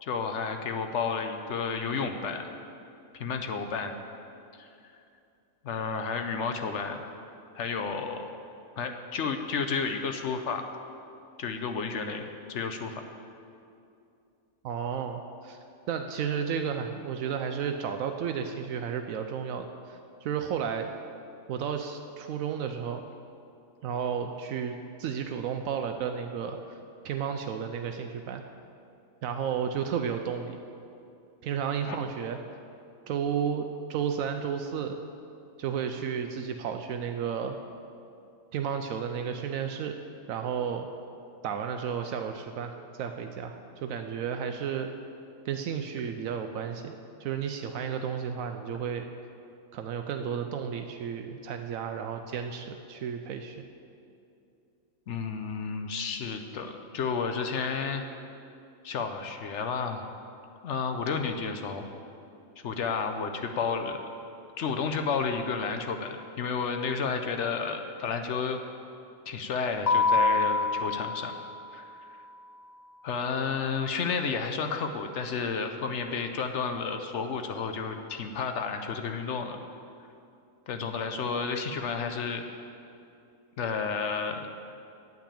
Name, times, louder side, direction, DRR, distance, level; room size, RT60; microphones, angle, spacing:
voice 1, 0.0-2.5 3.1-4.0 4.6-4.7 5.6-7.1 7.5-8.3 8.8-10.6 11.4-12.2 12.5-13.0 31.9-32.0 55.1-58.1 58.8-60.0 60.6-61.9 62.6-64.0 64.6-68.6 69.3-71.3 71.7-72.2 73.0-79.6 80.7-82.4 83.6-84.5, left 5 dB, 65° left, 6 dB, 0.9 m, -31 dB
voice 2, 14.6-15.6 15.9-20.9 21.5-23.0 23.8-26.8 27.0-28.4 29.2-30.6 31.4-32.4 33.1-35.0 35.6-37.6 38.5-40.0 40.3-40.9 41.4-44.9 45.4-46.9 47.2-49.1 49.7-53.6, right 7 dB, 80° right, 5 dB, 1.0 m, -32 dB
Keyboard (musical), 69.9-72.4, left 3 dB, 45° left, 0.5 m, -27 dB
9.2 x 5.9 x 8.5 m, 2.6 s
omnidirectional pair, 1.4 m